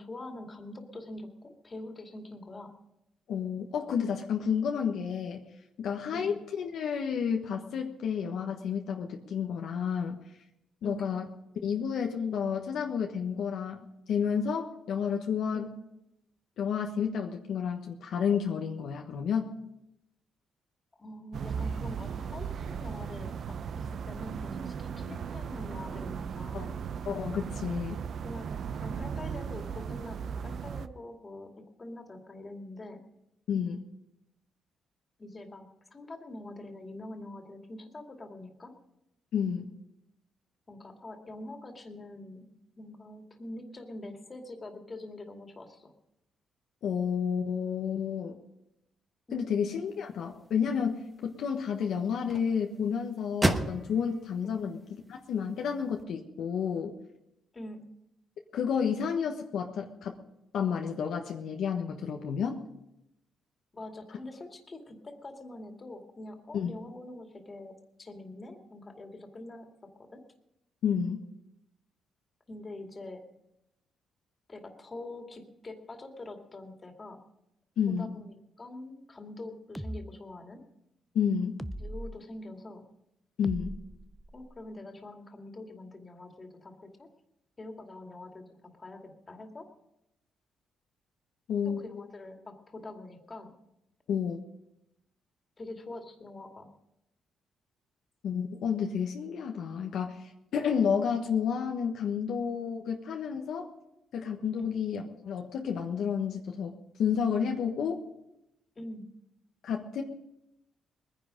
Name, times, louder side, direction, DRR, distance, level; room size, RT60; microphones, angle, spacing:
voice 1, 0.0-2.7 6.1-6.4 10.8-11.1 15.5-15.7 20.9-26.8 28.2-28.5 28.7-31.5 31.8-33.0 35.2-38.7 40.7-42.5 42.8-45.9 49.3-49.5 57.5-57.9 63.7-70.2 72.5-73.2 74.5-77.2 77.9-78.3 78.6-80.6 81.8-82.9 84.3-87.1 87.6-89.6 91.6-93.5 95.6-96.7 104.6-104.7 108.8-109.1, left 2 dB, 30° left, 3 dB, 2.4 m, -44 dB
voice 2, 3.3-5.4 5.8-10.2 10.8-11.2 11.6-15.7 16.6-19.6 26.5-26.8 27.0-28.0 33.5-33.8 39.3-39.7 46.8-48.4 49.3-54.8 55.1-56.9 58.5-60.1 60.5-62.6 66.5-66.7 70.8-71.2 77.8-78.1 81.1-81.6 83.4-83.8 91.5-91.9 94.1-94.4 98.2-103.7 104.1-106.7 107.0-108.0 109.6-110.0, left 7 dB, 75° left, 2 dB, 1.3 m, -31 dB
sound 1, 21.3-30.9, right 7 dB, 60° right, 0.6 m, -37 dB
sound 2, 49.9-56.0, right 1 dB, 15° right, 1.2 m, -36 dB
sound 3, 79.8-80.0 81.6-82.1 83.4-84.6, equal, ahead, 0.5 m, -39 dB
20.5 x 10.5 x 5.2 m, 0.86 s
cardioid pair, 90°, 0 cm